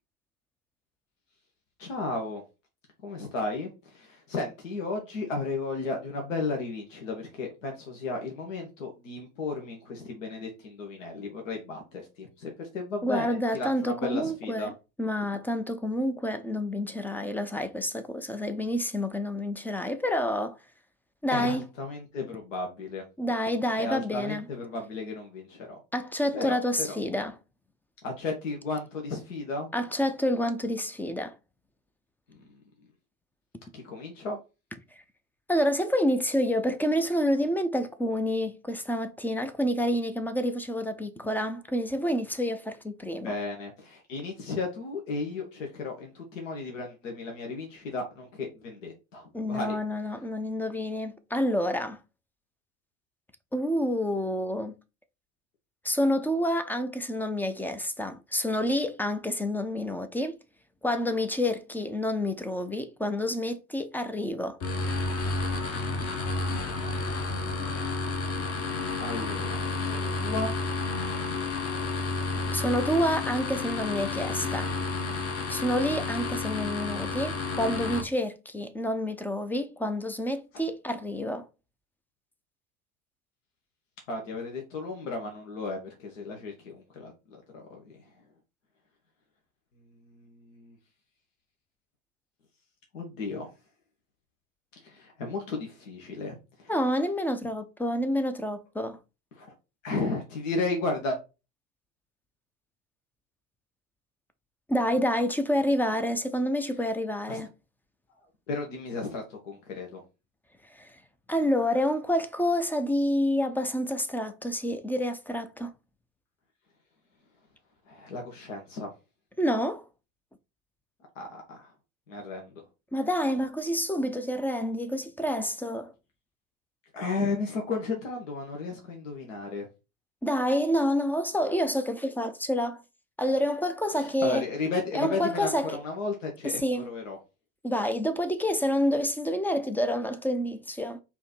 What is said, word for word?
Ciao, come stai? Senti, io oggi avrei voglia di una bella rivincita perché penso sia il momento di impormi in questi benedetti indovinelli. Vorrei batterti. Se per te va bene, Guarda, ti lancio tanto una bella sfida. comunque, ma tanto comunque non vincerai, la sai questa cosa, sai benissimo che non vincerai, però È dai, altamente probabile. dai, È dai, va bene. altamente probabile che non vincerò. Accetto la Però, tua però, sfida, accetti il guanto di sfida? accetto il guanto di sfida. Mm, Chi comincia? Allora, se vuoi inizio io, perché me ne sono venuti in mente alcuni questa mattina, alcuni carini che magari facevo da piccola, quindi se vuoi inizio io a farti il primo. Bene, inizia tu e io cercherò in tutti i modi di prendermi la mia rivincita, nonché vendetta. Vai. No, no, no, non indovini. Allora, uh. Sono tua anche se non mi hai chiesta, sono lì anche se non mi noti, quando mi cerchi non mi trovi, quando smetti arrivo. Allora, sono tua. Sono tua anche se non mi hai chiesta, sono lì anche se non mi noti, quando mi cerchi non mi trovi, quando smetti arrivo. Ah, ti avrei detto l'ombra, ma non lo è perché se la cerchi comunque la, la trovi. Mm, Oddio, è molto difficile. No, nemmeno troppo, nemmeno troppo. Eh, Ti direi, guarda, Dai, dai, ci puoi arrivare, secondo me ci puoi as- arrivare. però dimmi se è astratto o concreto. Allora, è un qualcosa di abbastanza astratto, sì, direi astratto. La coscienza. No? Ah, mi arrendo. Ma dai, ma così subito ti arrendi, così presto? Eh, mi sto concentrando, ma non riesco a indovinare. Dai, no, no, so, io so che puoi farcela. Allora, è un qualcosa Allora, ri- che... ripeti- È un ripetimela qualcosa ancora una che... volta e, ce- e Sì, proverò. vai, dopodiché se non dovessi indovinare ti darò un altro indizio.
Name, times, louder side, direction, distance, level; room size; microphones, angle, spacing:
voice 1, 1.8-2.4 3.0-14.7 21.3-23.0 23.8-25.8 26.3-26.6 26.9-27.0 28.0-29.7 32.3-32.6 33.7-34.4 43.2-49.8 69.0-70.5 84.1-88.0 90.0-90.7 92.9-93.5 94.8-96.7 99.3-99.5 99.8-101.2 107.3-107.4 108.5-110.0 117.9-118.9 121.1-121.7 122.1-122.5 126.9-129.7 133.9-137.2, left 3 dB, 65° left, 1.3 m, -34 dB
voice 2, 13.0-14.7 15.0-20.6 21.2-21.6 23.2-24.4 25.9-27.3 29.7-31.3 34.9-35.0 35.5-43.4 49.3-52.0 53.5-54.8 55.8-60.4 60.8-64.6 72.5-74.7 75.5-81.5 96.7-99.0 104.7-107.5 110.8-111.0 111.3-115.7 119.4-119.8 122.9-125.9 130.2-132.8 133.2-134.5 134.9-135.7 136.4-136.9 137.6-141.0, equal, 5° left, 0.5 m, -28 dB
sound 1, 64.6-78.0, left 3 dB, 35° left, 1.1 m, -31 dB
4.4 x 2.8 x 4.3 m
figure-of-eight pair, 75°, 41 cm